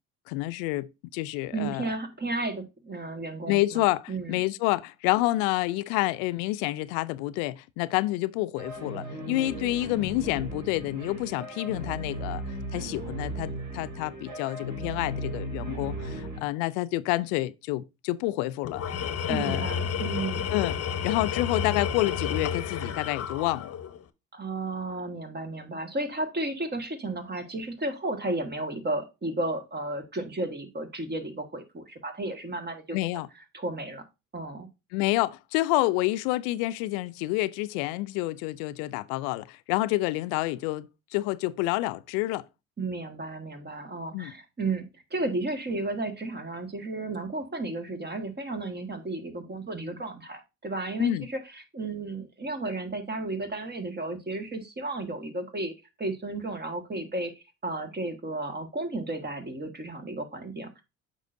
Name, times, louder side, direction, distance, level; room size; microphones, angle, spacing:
voice 1, 0.3-1.9 3.5-12.4 12.7-18.8 19.3-19.7 20.5-20.8 21.0-23.7 32.9-33.3 34.9-42.4 44.1-44.3 51.0-51.2, left 18 dB, 80° left, 0.5 m, -28 dB
voice 2, 1.5-4.3 19.3-20.4 24.3-33.0 33.5-34.0 34.3-34.7 42.8-60.8, right 2 dB, 30° right, 1.5 m, -33 dB
sound 1, 8.6-16.4, right 1 dB, 55° right, 2.8 m, -36 dB
Tools, 18.6-24.0, left 7 dB, 45° left, 0.8 m, -31 dB
8.2 x 5.3 x 2.6 m
hypercardioid pair, 60°, 35 cm